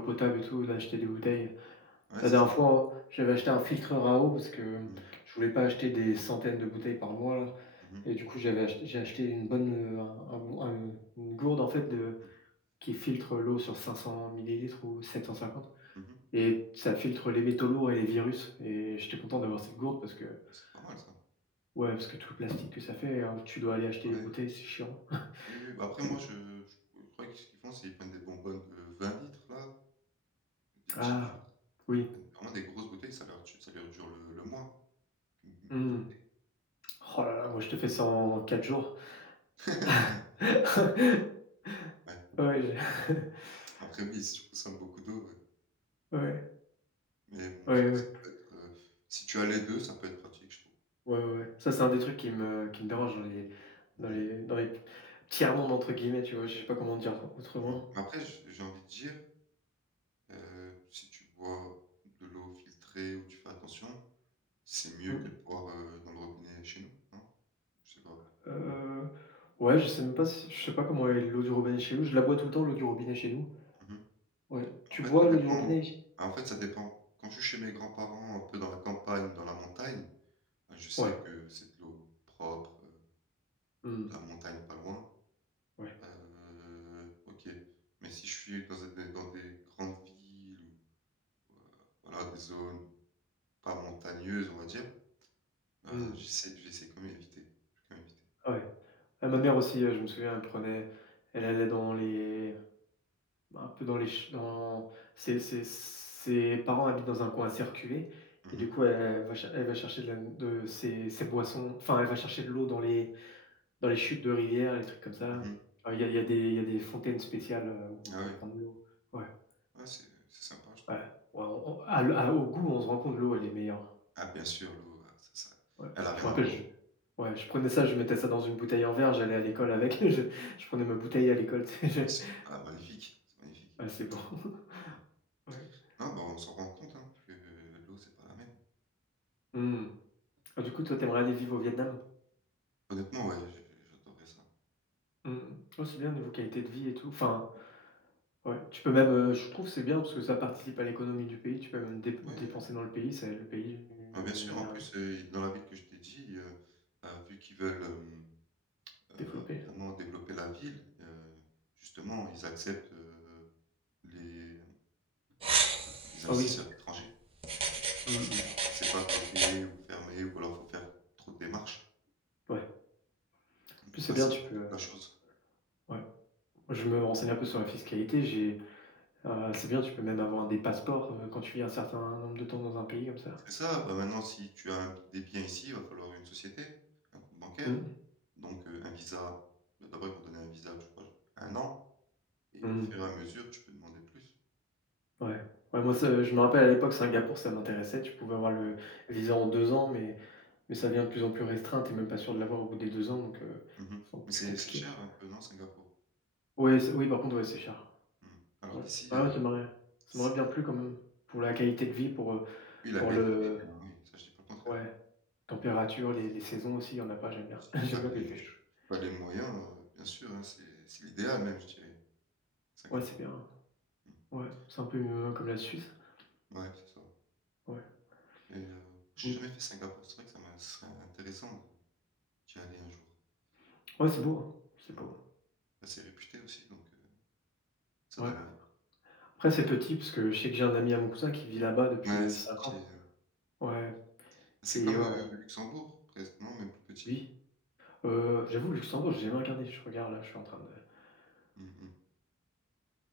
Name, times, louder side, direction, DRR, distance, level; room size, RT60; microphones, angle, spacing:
voice 1, 0.0-1.8 2.2-12.1 12.8-15.6 16.3-20.4 21.8-25.7 30.9-31.3 31.9-32.1 35.7-36.1 37.0-39.3 39.9-40.1 40.4-41.2 41.6-41.9 42.4-43.8 46.1-46.4 47.7-48.0 51.1-57.8 65.1-65.3 68.4-73.4 74.5-75.9 81.0-81.1 83.8-84.1 85.8-85.9 95.9-96.2 98.4-98.7 99.2-101.0 101.3-102.6 103.5-108.3 108.5-113.4 113.8-115.4 115.8-118.1 118.4-118.7 119.1-119.3 120.9-121.1 121.3-123.9 125.8-125.9 126.2-126.5 127.2-132.4 133.8-135.0 135.5-135.6 139.5-139.9 140.6-142.0 145.2-147.8 148.4-154.8 159.2-159.7 166.3-166.5 168.1-168.4 172.5-172.6 173.9-174.7 175.9-176.0 176.7-178.9 179.2-183.4 187.6-187.9 192.6-192.9 195.2-195.4 195.7-203.6 204.1-204.2 206.6-207.8 208.7-208.8 209.1-209.7 210.1-211.0 211.3-213.6 214.6-214.9 215.5-218.4 222.9-223.4 224.3-225.9 227.7-227.8 229.2-229.4 234.0-234.5 234.8-235.2 238.2-238.4 239.1-242.7 243.6-243.9 244.7-245.2 247.1-247.2 247.8-250.8, left 2 dB, 50° left, -3 dB, 1.9 m, -32 dB
voice 2, 20.5-21.0 24.0-24.3 25.5-26.6 26.9-29.7 30.9-31.3 32.1-33.4 33.7-34.6 35.4-35.7 39.6-40.2 40.7-40.8 42.1-42.2 43.8-45.3 47.3-47.7 48.5-50.1 50.5-50.6 54.0-54.2 57.6-59.2 60.3-61.7 62.2-62.5 62.8-64.0 64.7-67.2 67.8-68.2 73.8-74.0 75.0-75.1 75.5-75.7 76.2-76.9 77.2-80.0 80.7-82.0 82.4-83.0 84.1-85.0 86.0-87.1 87.4-87.5 88.0-90.7 91.5-91.6 92.0-92.8 93.6-94.9 95.8-97.2 97.9-98.1 108.4-108.7 115.3-115.6 118.0-118.4 119.7-120.8 124.1-125.4 125.9-126.5 132.1-132.2 132.4-133.1 133.4-133.7 135.5-138.5 142.9-144.3 152.2-152.6 154.1-156.5 157.0-158.2 159.1-161.4 161.8-163.4 164.0-164.7 165.8-167.1 168.4-170.8 171.3-171.8 173.8-174.3 174.7-175.1 183.4-186.7 187.3-187.7 188.4-189.3 189.8-191.1 191.4-191.7 192.5-194.3 203.8-204.0 204.3-205.7 208.2-209.4 210.1-210.3 212.8-214.3 217.9-218.3 218.9-221.9 222.8-223.0 224.1-224.2 226.5-227.1 228.5-231.6 232.5-233.0 234.9-235.0 235.8-236.8 238.2-238.5 242.0-243.0 244.4-245.8 246.1-246.7 246.9-247.1 251.6-251.9, right 2 dB, 70° right, 1 dB, 1.7 m, -42 dB
sound 1, 165.4-166.5 167.4-169.5, right 4 dB, 30° right, 0.9 m, -32 dB
13.5 x 4.9 x 2.5 m, 0.62 s
head